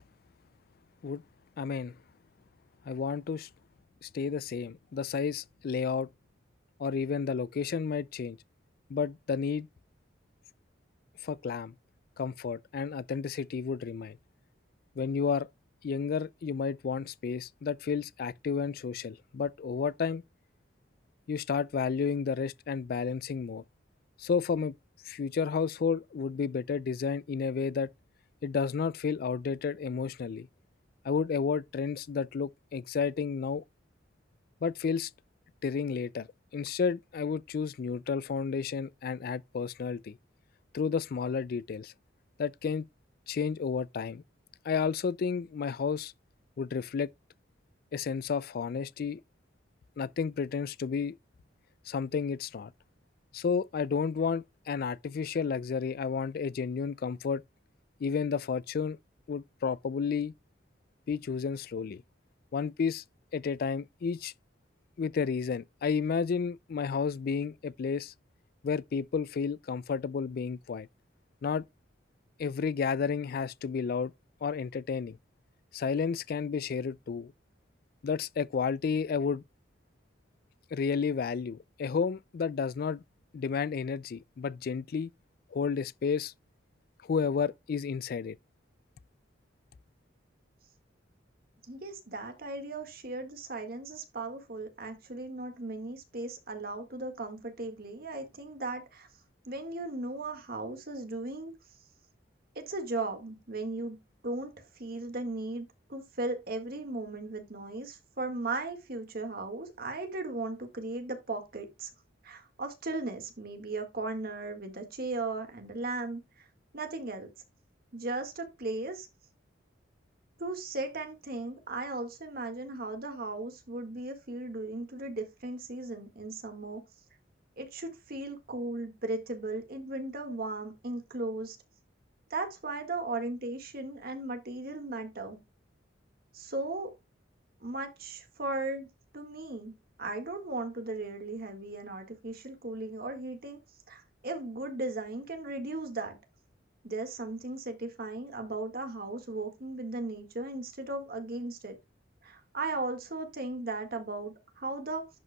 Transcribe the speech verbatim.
Would I mean I want to sh- stay the same. The size, layout, or even the location might change, but the need for clamp, comfort, and authenticity would remain. When you are younger, you might want space that feels active and social, but over time, you start valuing the rest and balancing more. So, for my future household, would be better designed in a way that it does not feel outdated emotionally. I would avoid trends that look exciting now but feels tearing later. Instead, I would choose neutral foundation and add personality through the smaller details that can change over time. I also think my house would reflect a sense of honesty. Nothing pretends to be something it's not. So I don't want an artificial luxury, I want a genuine comfort. Even the fortune would probably be chosen slowly, one piece at a time, each with a reason. I imagine my house being a place where people feel comfortable being quiet. Not every gathering has to be loud or entertaining. Silence can be shared too. That's a quality I would really value. A home that does not demand energy but gently hold a space whoever is inside it. Yes, that idea of shared silence is powerful. Actually, not many space allow to the comfortably. I think that when you know a house is doing it's a job, when you don't feel the need to fill every moment with noise. For my future house, I did want to create the pockets of stillness, maybe a corner with a chair and a lamp, nothing else. Just a place to sit and think. I also imagine how the house would be a feel during to the different season. In summer, it should feel cool, breathable. In winter, warm, enclosed. That's why the orientation and material matter so much for to me. I don't want to the really heavy and artificial cooling or heating. If good design can reduce that, there's something satisfying about a house working with the nature instead of against it. I also think that about how the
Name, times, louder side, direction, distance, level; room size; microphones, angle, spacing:
voice 1, 1.6-1.9 2.9-3.5 4.0-6.1 6.8-8.4 8.9-9.7 11.2-11.7 12.2-14.2 15.0-15.5 15.8-20.2 21.3-23.6 24.2-24.8 25.1-27.9 28.4-30.5 31.0-33.6 34.6-35.1 35.6-36.3 36.5-40.2 40.7-41.9 42.4-42.8 43.3-44.2 44.6-46.1 46.6-47.1 47.9-49.2 50.0-51.2 51.9-52.7 53.3-57.4 58.0-59.0 59.3-60.3 61.1-62.0 62.5-63.0 63.3-64.3 65.0-68.1 68.6-70.9 71.4-71.6 72.4-74.1 74.4-75.2 75.7-77.3 78.0-79.4 80.7-83.0 83.3-85.1 85.5-86.3 87.0-88.4, left 6 dB, 50° left, 0.3 m, -31 dB
voice 2, 91.7-99.1 99.5-101.5 102.6-104.0 104.2-111.9 112.2-116.5 116.7-117.3 117.9-119.1 120.4-126.8 127.6-131.6 132.3-135.4 136.3-137.0 137.6-138.9 139.1-143.6 143.9-146.2 146.8-151.8 152.2-155.1, right 2 dB, 50° right, 1.7 m, -37 dB
11.0 x 5.4 x 2.2 m
head